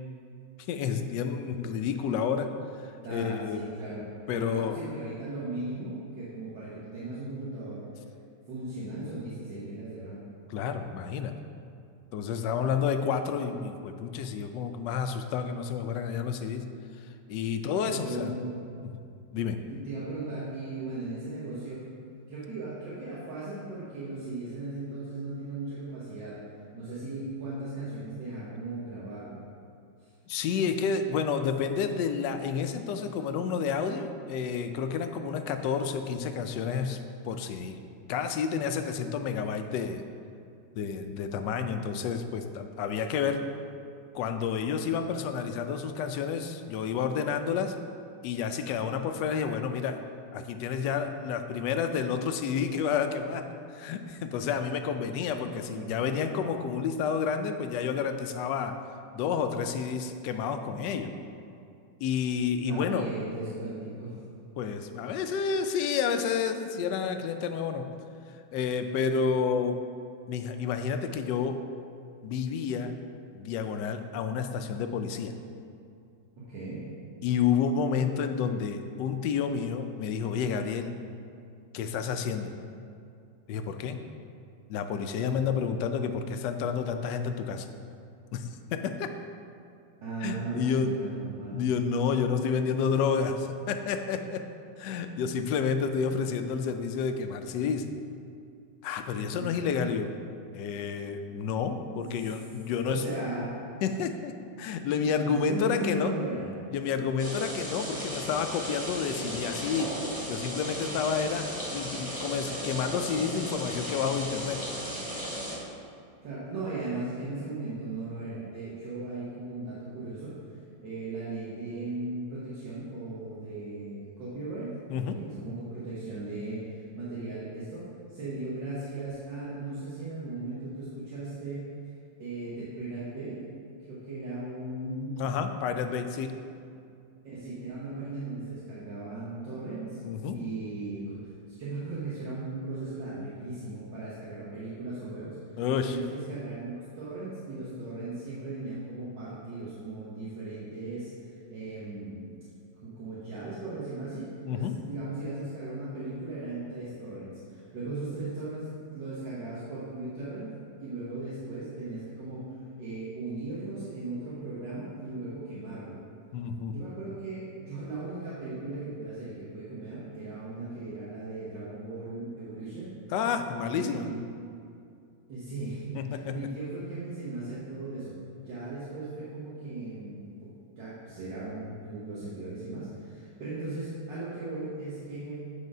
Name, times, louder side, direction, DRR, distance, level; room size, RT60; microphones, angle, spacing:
voice 1, 0.6-2.5 2.8-3.6 4.3-4.8 10.5-11.3 12.1-16.7 17.3-18.3 18.8-18.9 19.3-19.6 30.3-37.0 37.2-37.8 38.1-40.0 40.7-43.4 44.1-47.7 48.2-50.0 50.3-53.5 53.7-58.7 59.1-61.1 62.0-63.1 64.6-67.9 68.5-69.8 70.3-71.6 72.2-72.9 73.3-75.3 77.2-80.9 81.7-82.5 83.5-84.0 84.7-87.7 88.3-89.1 90.2-91.0 91.5-94.5 94.8-97.9 98.8-100.1 100.5-103.0 103.8-104.3 104.6-106.1 106.7-109.9 110.3-114.7 124.9-125.2 135.2-136.4 140.0-140.4 145.6-146.0 154.5-154.8 166.3-166.8 173.1-174.1 175.9-176.4, left 6 dB, 75° left, 7 dB, 1.1 m, -30 dB
voice 2, 3.0-4.0 4.3-7.9 8.5-10.2 17.9-18.5 19.7-21.8 22.3-26.4 26.7-29.4 30.0-30.1 55.7-55.9 62.6-64.1 76.4-76.8 90.0-91.6 99.4-99.5 102.0-102.1 102.8-103.5 105.3-106.5 116.2-120.3 120.8-124.7 125.1-131.7 132.2-133.4 133.9-135.2 137.2-140.0 140.3-141.2 141.5-151.1 151.5-152.4 152.8-160.5 160.8-162.5 162.8-166.0 166.7-172.9 173.7-174.1 175.3-178.2 178.4-180.5 180.8-185.3, right 2 dB, 70° right, -9 dB, 1.9 m, -37 dB
sound 1, 107.2-115.6, equal, 5° right, 1.0 m, -36 dB
8.4 x 4.0 x 5.4 m, 2.4 s
omnidirectional pair, 2.0 m